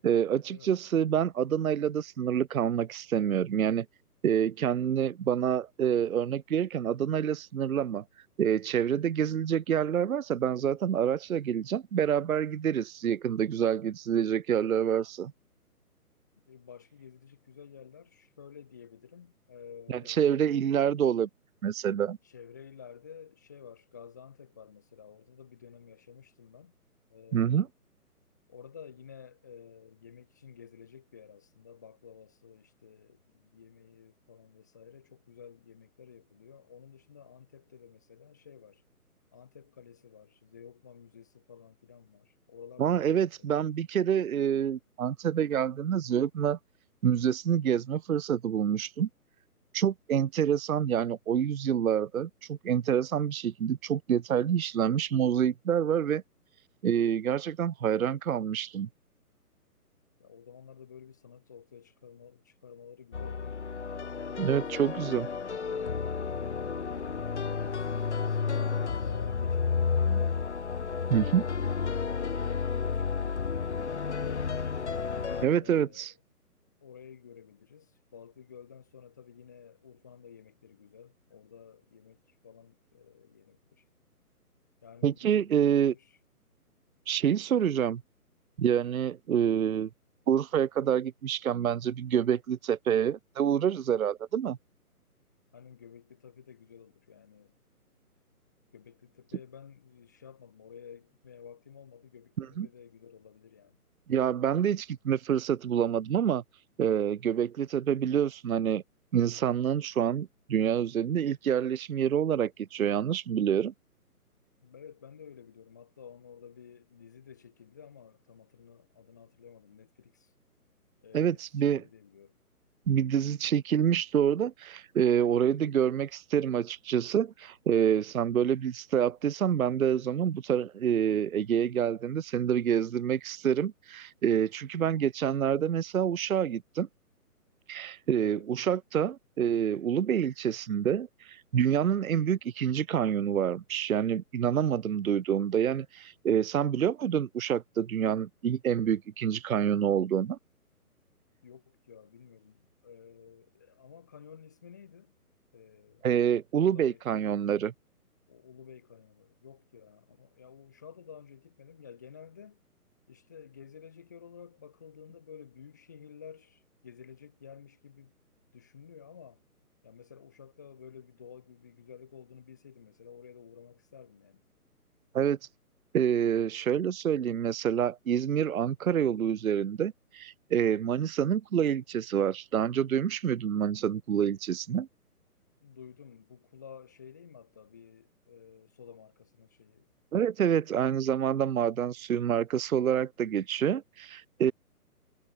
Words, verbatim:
E, açıkçası ben Adana'yla da sınırlı kalmak istemiyorum. Yani e, kendini bana e, örnek verirken Adana'yla sınırlama. E, çevrede gezilecek yerler varsa ben zaten araçla geleceğim. Beraber gideriz yakında güzel gezilecek yerler varsa. E, Başka gezilecek güzel yerler şöyle diyebilirim. Yani Ee, çevre iller de olabilir mesela. Çevre illerde şey var, Gaziantep var mesela. Orada da bir dönem yaşamıştım ben. Hı Ee, hı. Orada yine e, yemek için gezilecek bir yer aslında. Baklavası, işte yemeği falan vesaire çok güzel yemekler yapılıyor. Onun dışında Antep'te de mesela şey var. Antep Kalesi var. Zeugma Müzesi falan filan var. Oralar da Aa, çok evet güzel. ben bir kere e, Antep'e geldiğimde Zeugma Müzesi'ni gezme fırsatı bulmuştum. Çok enteresan yani o yüzyıllarda çok enteresan bir şekilde çok detaylı işlenmiş mozaikler var ve e, gerçekten hayran kalmıştım. Ya o zamanlarda böyle bir sanat ortaya çıkarma, çıkarmaları güzel yani. Evet çok güzel. Hı hı. Evet evet. Orayı görebiliriz. Balıklı Göl'den sonra tabii yine Urfa'nın da yemekleri güzel. Orada yemek falan e, yenektir. Yani Peki e, gezilebilir. şeyi soracağım. Yani e, Urfa'ya kadar gitmişken bence bir Göbekli Tepe'ye de uğrarız herhalde değil mi? Hani Göbekli Tepe de güzel olur. Yani Göbekli Tepe'ye ben e, şey yapmadım. Oraya gitmeye vaktim olmadı. Hı Göbekli hı. Tepe de güzel olabilir yani. Ya ben de hiç gitme fırsatı bulamadım ama e, Göbekli Tepe biliyorsun hani insanlığın şu an dünya üzerinde ilk yerleşim yeri olarak geçiyor. Yanlış mı biliyorum? Evet, ben de öyle biliyorum. Hatta onun orada bir dizi de çekildi ama tam hatırını, adını hatırlayamadım. Netflix e, Evet dizisi bir çekti diye biliyorum. bir dizi çekilmişti orada. E, orayı da görmek isterim açıkçası. E, sen böyle bir liste yaptıysan ben de o zaman bu tar- e, Ege'ye geldiğinde seni de bir gezdirmek isterim. E, çünkü ben geçenlerde mesela Uşak'a gittim. Ee, Uşak'ta e, Ulubey ilçesinde dünyanın en büyük ikinci kanyonu varmış. Yani inanamadım duyduğumda. Yani e, sen biliyor muydun Uşak'ta dünyanın en büyük ikinci kanyonu olduğunu? Yok ya, bilmiyordum. E, ama kanyonun ismi neydi? E, Ee, Ulubey Hatırlamıyorum. kanyonları. O Ulubey Kanyonu. Yok ya. Ama ya o Uşak'a da daha önce gitmedim. Ya genelde işte gezilecek yer olarak bakıldığında böyle büyük şehirler gezilecek yermiş gibi düşünülüyor ama ya mesela Uşak'ta böyle bir doğal bir güzellik olduğunu bilseydim mesela oraya da uğramak isterdim yani. Evet. Ee, şöyle söyleyeyim mesela İzmir-Ankara yolu üzerinde e, Manisa'nın Kula ilçesi var. Daha önce duymuş muydun Manisa'nın Kula ilçesini? Duydum. Bu kula şey değil mi, hatta bir e, soda markasının şeyi. Evet evet aynı zamanda maden suyu markası olarak da geçiyor.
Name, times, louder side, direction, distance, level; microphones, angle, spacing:
voice 1, 0.0-3.9 4.2-8.0 8.4-15.3 19.9-21.3 21.6-22.2 27.3-27.7 42.8-46.6 47.0-49.1 49.7-56.2 56.8-58.9 64.4-65.3 70.1-70.2 71.1-71.4 75.4-76.1 85.0-85.9 87.1-88.0 88.6-89.9 90.3-94.6 102.4-102.7 104.1-106.4 106.8-108.8 109.1-113.7 121.1-121.8 122.9-136.9 137.7-150.4 156.0-157.7 175.1-175.4 175.9-184.9 190.1-194.5, right 9 dB, 65° right, 0.6 m, -27 dB
voice 2, 16.5-20.4 22.2-26.8 27.1-27.7 28.5-38.8 39.3-43.6 60.2-63.9 64.3-65.2 66.9-74.7 75.5-76.2 76.8-83.8 84.8-86.2 95.5-97.5 98.7-103.8 114.6-120.3 121.0-122.4 138.2-138.5 151.4-155.1 155.5-156.1 156.5-157.2 158.3-162.6 163.1-168.1 168.5-169.4 169.8-174.4 185.6-189.9 190.4-190.7, left 7 dB, 10° left, 1.5 m, -52 dB
sound 1, 63.1-75.5, left 5 dB, 50° left, 0.6 m, -31 dB
hypercardioid pair, 180°, 46 cm